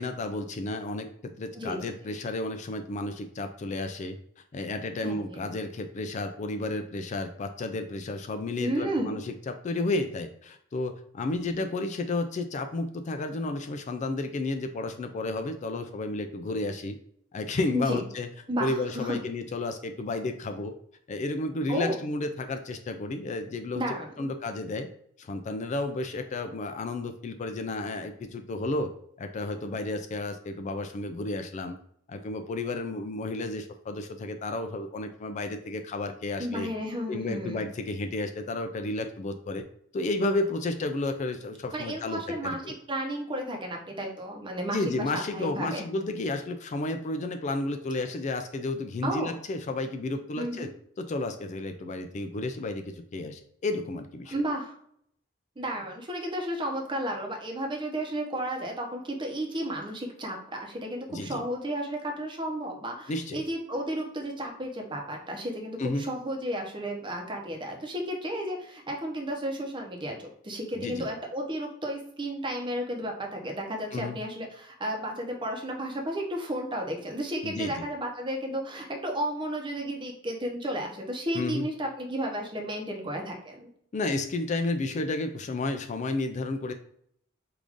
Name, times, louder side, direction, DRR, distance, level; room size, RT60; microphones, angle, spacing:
voice 1, 0.0-4.2 4.5-17.0 17.3-18.3 18.6-20.7 21.1-24.9 25.2-28.9 29.2-31.8 32.1-36.7 37.1-39.6 39.9-42.7 44.7-50.7 51.0-54.4 61.1-61.4 63.1-63.4 65.8-66.1 70.7-71.1 73.9-74.2 77.4-77.9 81.3-81.7 83.9-86.7, left 2 dB, 40° left, 7 dB, 0.3 m, -32 dB
voice 2, 1.5-1.9 5.0-5.4 8.6-9.2 17.7-18.0 18.5-19.2 21.7-22.0 23.7-24.3 36.4-37.7 41.7-45.8 49.0-49.3 50.3-50.7 54.3-54.8 55.6-83.7, right 1 dB, 25° right, 1 dB, 0.8 m, -33 dB
4.8 x 2.5 x 3.6 m, 0.67 s
head